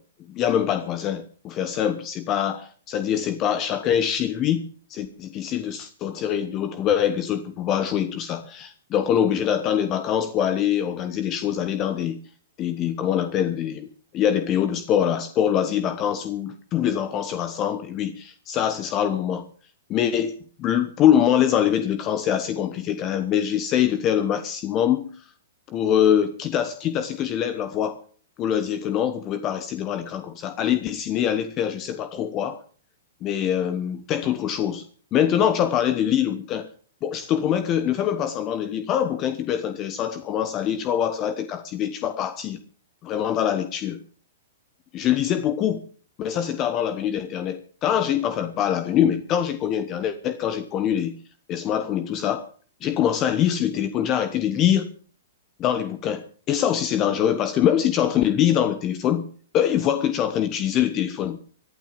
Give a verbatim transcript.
il n'y a même pas de voisin, pour faire simple. C'est pas, c'est-à-dire, c'est pas, chacun est chez lui, c'est difficile de sortir et de retrouver avec les autres pour pouvoir jouer et tout ça. Donc, on est obligé d'attendre les vacances pour aller organiser des choses, aller dans des, des, des comment on appelle, des, il y a des périodes de sport, là, sport, loisirs, vacances, où tous les enfants se rassemblent. Et oui, ça, ce sera le moment. Mais pour le moment, les enlever de l'écran, c'est assez compliqué quand même. Mais j'essaye de faire le maximum pour, euh, quitte, à, quitte à ce que j'élève la voix, pour leur dire que non, vous ne pouvez pas rester devant l'écran comme ça. Allez dessiner, allez faire je ne sais pas trop quoi, mais euh, faites autre chose. Maintenant, tu as parlé de lire le bouquin. Bon, je te promets que ne fais même pas semblant de lire. Prends un bouquin qui peut être intéressant, tu commences à lire, tu vas voir que ça va te captiver, tu vas partir vraiment dans la lecture. Je lisais beaucoup, mais ça, c'était avant la venue d'Internet. Quand j'ai, enfin, pas la venue, mais quand j'ai connu Internet, quand j'ai connu les, les smartphones et tout ça, j'ai commencé à lire sur le téléphone, j'ai arrêté de lire dans les bouquins. Et ça aussi, c'est dangereux, parce que même si tu es en train de lire dans le téléphone, eux, ils voient que tu es en train d'utiliser le téléphone.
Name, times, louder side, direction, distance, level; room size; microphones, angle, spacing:
voice 1, 0.3-12.2 12.6-13.9 14.1-19.5 19.9-25.3 25.7-28.0 28.4-32.6 33.2-34.8 35.1-36.7 37.0-42.6 43.0-44.0 44.9-45.8 46.2-51.2 51.5-52.5 52.8-54.9 55.6-59.3 59.5-61.4, left 9 dB, 30° left, 1.1 m, -24 dB
19.5 x 11.5 x 5.1 m
hypercardioid pair, 125°, 0 cm